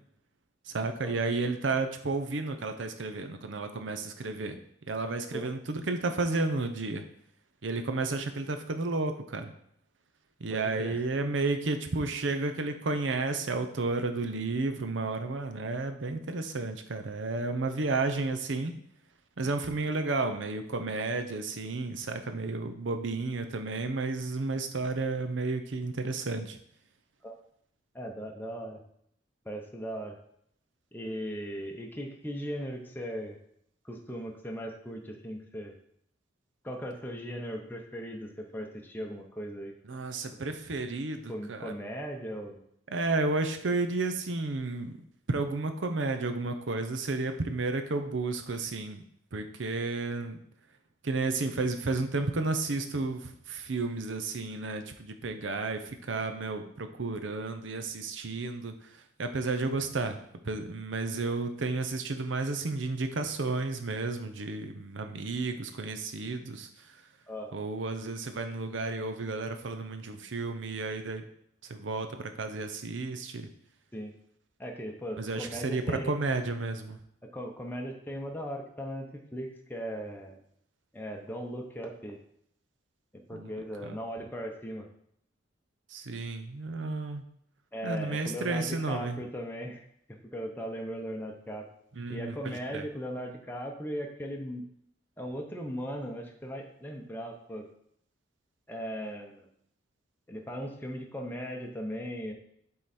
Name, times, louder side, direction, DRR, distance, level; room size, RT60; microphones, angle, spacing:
voice 1, 0.7-4.5 4.9-7.0 7.6-9.5 10.4-18.7 19.4-26.6 39.9-41.7 42.9-44.9 45.3-49.0 49.3-50.4 51.0-60.2 60.4-66.7 67.5-71.3 71.7-73.5 75.2-77.0 83.3-83.5 83.8-83.9 85.9-87.2 87.8-89.2 92.0-92.8, right 3 dB, 75° right, 7 dB, 0.7 m, -32 dB
voice 2, 10.5-11.0 27.2-27.3 27.9-28.8 29.4-30.2 30.9-33.4 33.8-35.8 36.6-39.8 41.3-42.6 67.3-67.6 73.9-74.2 74.6-76.1 77.3-80.4 80.9-82.2 83.3-84.9 87.7-91.7 92.1-94.6 95.2-97.6 98.7-99.5 100.3-102.3, equal, 10° left, 1 dB, 0.8 m, -38 dB
7.7 x 3.8 x 4.2 m, 0.70 s
head